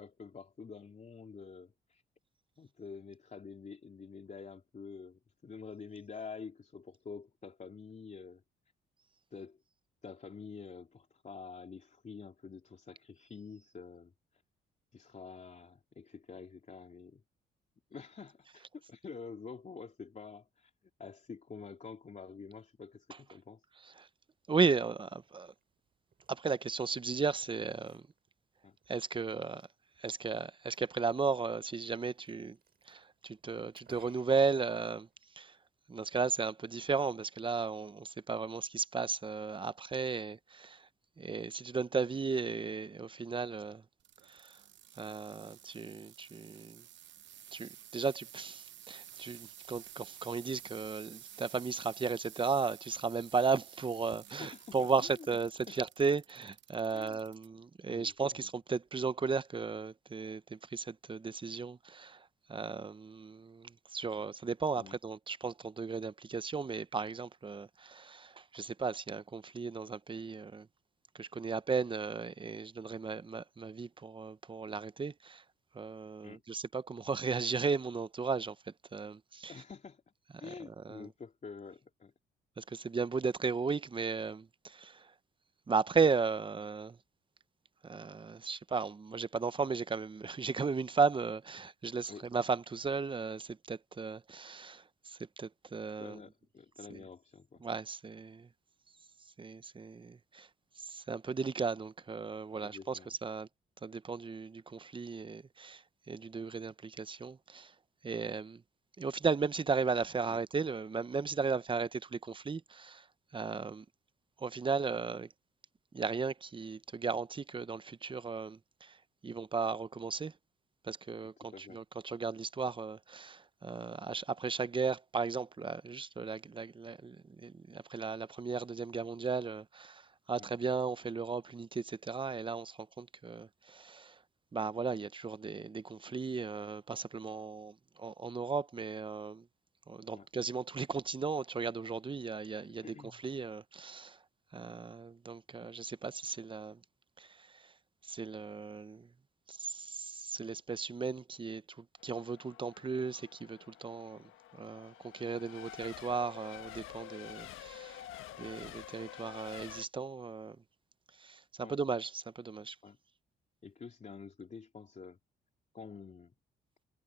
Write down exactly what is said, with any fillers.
un peu partout dans le monde, heu, on te mettra des mé des médailles un peu, heu, on te donnera des médailles, que ce soit pour toi ou pour ta famille, heu, ta ta famille, heu, portera les fruits un peu de ton sacrifice, heu, tu seras et cetera et cetera, mais malheureusement pour moi, c'est pas assez convaincant comme argument, je sais pas qu'est-ce que toi tu en penses? Oui, euh, après la question subsidiaire, c'est euh, Ouais. est-ce que, euh, est-ce que, est-ce qu'après la mort, euh, si jamais tu, tu te, tu te renouvelles, euh, dans ce cas-là, c'est un peu différent parce que là, on ne sait pas vraiment ce qui se passe euh, après. Et, et si tu donnes ta vie et, et au final, euh, euh, tu, tu, tu, déjà, tu, tu, quand, quand, quand ils disent que ta famille sera fière, et cetera, tu seras même pas là pour, euh, pour voir cette, euh, cette fierté. Euh, et je pense qu'ils seront peut-être plus en colère que tu aies pris cette décision. Euh, sur, ça dépend après, Mmh. ton, je pense, de ton degré d'implication, mais par exemple, euh, je sais pas, s'il y a un conflit dans un pays euh, que je connais à peine euh, et je donnerais ma, ma- ma vie pour, euh, pour l'arrêter, euh, Mmh. je sais pas comment réagirait mon entourage en fait. Euh, euh, Bien sûr que ouais, ouais. parce que c'est bien beau d'être héroïque, mais euh, bah après, euh, euh, je sais pas, moi j'ai pas d'enfant, mais j'ai quand même, j'ai quand même une femme. Euh, je Oui, laisserai ma femme tout seul. Euh, c'est peut-être, euh, c'est peut-être, c'est pas euh, la c'est pas la c'est, meilleure option, quoi. ouais, c'est, c'est, c'est, c'est un peu délicat. Donc euh, voilà, je pense que Exactement. ça, ça dépend du, du conflit et, et du degré d'implication. Et, euh, et au final, même si tu arrives à la faire Mmh. arrêter, le- même, même si tu arrives à faire arrêter tous les conflits, euh, au final, euh, il n'y a rien qui te garantit que dans le futur, euh, ils vont pas recommencer. Parce que Tout quand à tu, fait. quand tu regardes l'histoire, euh, euh, à ch- après chaque guerre, par exemple, là, juste la- la- la- les- après la, la première, deuxième guerre mondiale, euh, ah Mmh. très bien, on fait l'Europe, l'unité, et cetera. Et là, on se rend compte que bah voilà, il y a toujours des, des conflits, euh, pas simplement en, en Europe, mais euh, dans Ouais. quasiment tous les continents. Tu regardes aujourd'hui, il y a, il y a- il y a des conflits. Euh, euh, donc, euh, je ne sais pas si c'est la, c'est le, c'est l'espèce humaine qui est tout, qui en veut tout le temps plus et qui veut tout le temps euh, conquérir des nouveaux territoires euh, aux dépens des, des- des territoires euh, existants. Euh, c'est un peu Ouais, dommage, c'est un peu dommage. ouais. Et puis aussi d'un autre côté, je pense, heu, quand on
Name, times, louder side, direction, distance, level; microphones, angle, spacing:
voice 1, 0.0-2.0 2.6-8.4 9.3-9.6 10.0-14.4 14.9-17.2 17.9-20.7 21.0-23.6 28.6-28.8 54.4-55.2 55.7-55.8 56.9-57.2 57.9-58.5 64.8-65.0 76.2-76.4 79.5-80.0 80.4-82.1 92.1-92.3 96.0-97.6 102.6-103.1 110.3-110.4 121.2-121.8 130.4-130.5 140.1-140.3 142.8-143.2 161.6-161.8 162.8-163.0 163.6-165.2 165.7-166.3, left 5 dB, 35° left, 3.4 m, -48 dB
Liquid, 24.4-35.4, right 7 dB, 50° right, 5.9 m, -68 dB
voice 2, 24.5-25.5 26.3-28.0 28.9-29.7 30.0-32.6 32.9-35.1 35.4-35.6 35.9-40.9 41.2-43.8 44.2-44.6 45.0-46.8 47.5-70.7 71.1-75.4 75.7-79.5 80.8-81.1 82.6-85.1 85.7-87.0 87.8-96.2 97.6-98.5 99.4-100.5 100.8-103.5 103.8-107.7 108.0-108.6 109.0-113.1 113.3-113.8 114.4-115.3 115.9-119.0 119.2-120.3 120.8-134.2 134.5-139.4 139.9-144.2 144.5-146.8 147.2-147.7 148.0-149.1 149.5-154.2 154.5-158.0 158.4-160.6 161.2-162.8, right 5 dB, 25° right, 0.8 m, -35 dB
sound 1, 44.0-57.5 58.0-58.4 59.1-59.2, right 12 dB, 65° right, 0.8 m, -53 dB
Race car auto racing / Accelerating revving vroom / Mechanisms, 152.0-159.9, left 12 dB, 85° left, 1.4 m, -49 dB
cardioid pair, 90°, 20 cm